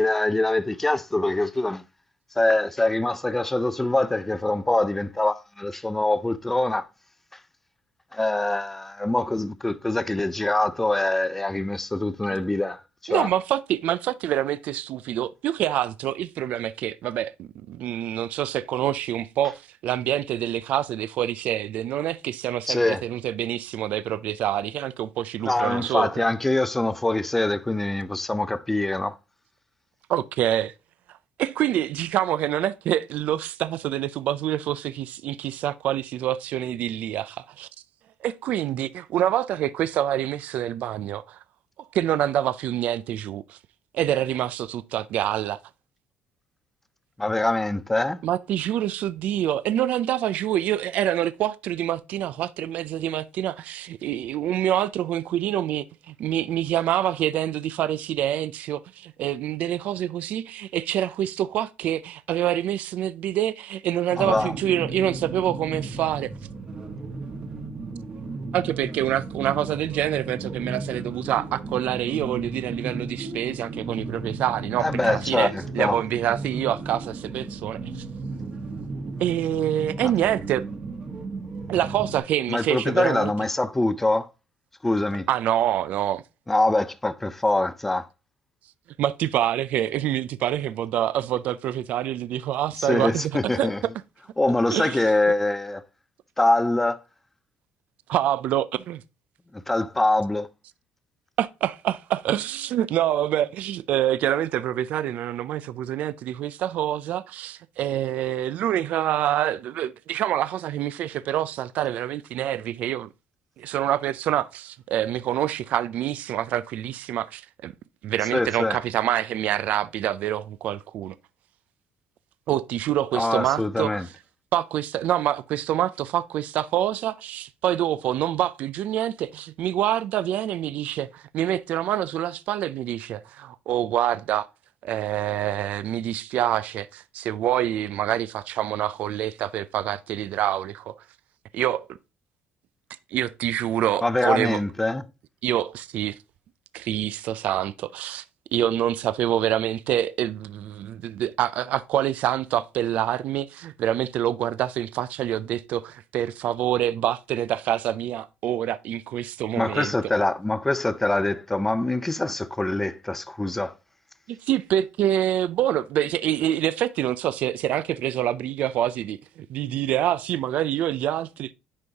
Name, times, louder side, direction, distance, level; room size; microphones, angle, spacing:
voice 1, 0.0-1.8 2.4-6.9 8.1-13.3 22.7-23.0 25.4-29.2 47.2-48.2 64.1-64.5 74.8-76.0 80.0-80.1 82.5-84.3 84.8-85.3 86.5-88.1 92.8-93.8 94.4-95.8 96.4-97.0 99.5-100.5 118.3-118.8 123.1-124.1 144.0-145.0 159.5-163.7, left 2 dB, 10° left, 0.5 m, -24 dB
voice 2, 13.1-26.2 30.1-30.7 31.4-37.7 38.2-41.4 41.9-43.6 43.9-45.6 48.2-66.3 68.5-78.0 79.2-80.6 81.7-83.3 85.3-86.2 89.0-93.7 94.7-95.0 98.1-99.0 101.4-113.1 113.6-117.7 118.0-121.2 122.5-123.9 124.5-134.5 134.8-140.9 141.5-141.9 143.1-144.6 145.4-146.2 146.7-148.2 148.5-159.9 164.3-171.5, right 11 dB, 55° right, 0.4 m, -26 dB
sound 1, 64.2-82.2, right 3 dB, 30° right, 1.4 m, -35 dB
9.8 x 5.3 x 2.8 m
cardioid pair, 150°, 3 cm